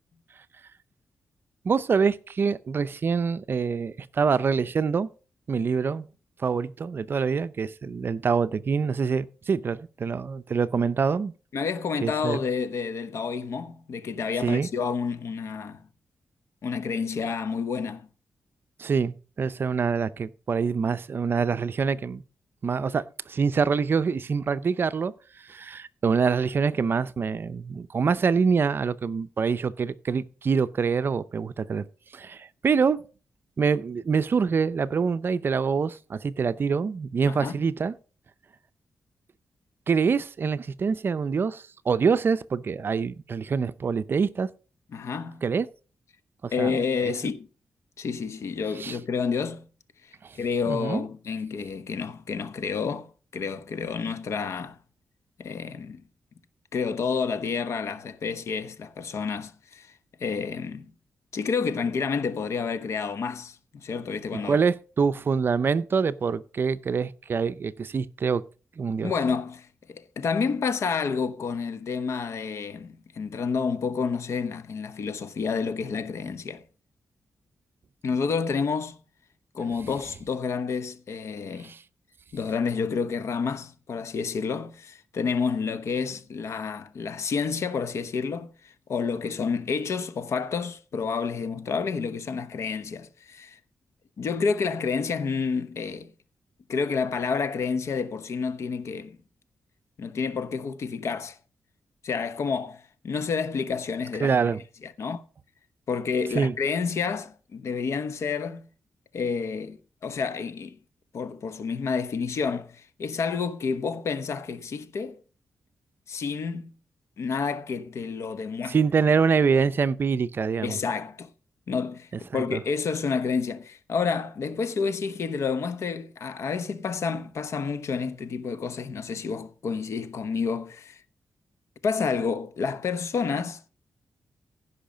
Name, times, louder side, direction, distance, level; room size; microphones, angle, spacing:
voice 1, 1.6-5.1 5.5-6.0 6.4-11.3 12.0-12.4 14.4-14.7 18.8-22.2 22.6-25.1 25.5-31.9 32.1-33.0 33.6-37.9 39.9-44.5 45.4-45.7 46.4-46.7 47.0-47.1 48.8-49.0 50.2-50.4 50.7-51.0 64.3-68.4 68.8-69.1 81.6-81.8 104.2-104.6 106.3-106.5 118.7-120.8 122.3-122.6, right 5 dB, 45° right, 0.5 m, -25 dB
voice 2, 11.5-15.8 16.6-18.1 37.3-37.6 44.9-45.4 46.5-47.5 48.0-49.6 50.0-54.8 55.4-56.0 56.7-59.9 60.2-60.9 61.3-64.6 69.0-76.6 78.0-79.0 79.5-81.7 82.3-93.6 94.2-96.1 96.7-99.2 100.0-101.4 102.0-104.3 104.8-105.2 105.9-108.7 109.1-110.8 111.1-115.2 116.1-116.7 117.2-118.8 120.6-121.3 121.7-131.0 131.8-133.7, left 5 dB, 65° left, 1.0 m, -29 dB
16.0 x 5.7 x 5.1 m
wide cardioid pair, 130°, 5 cm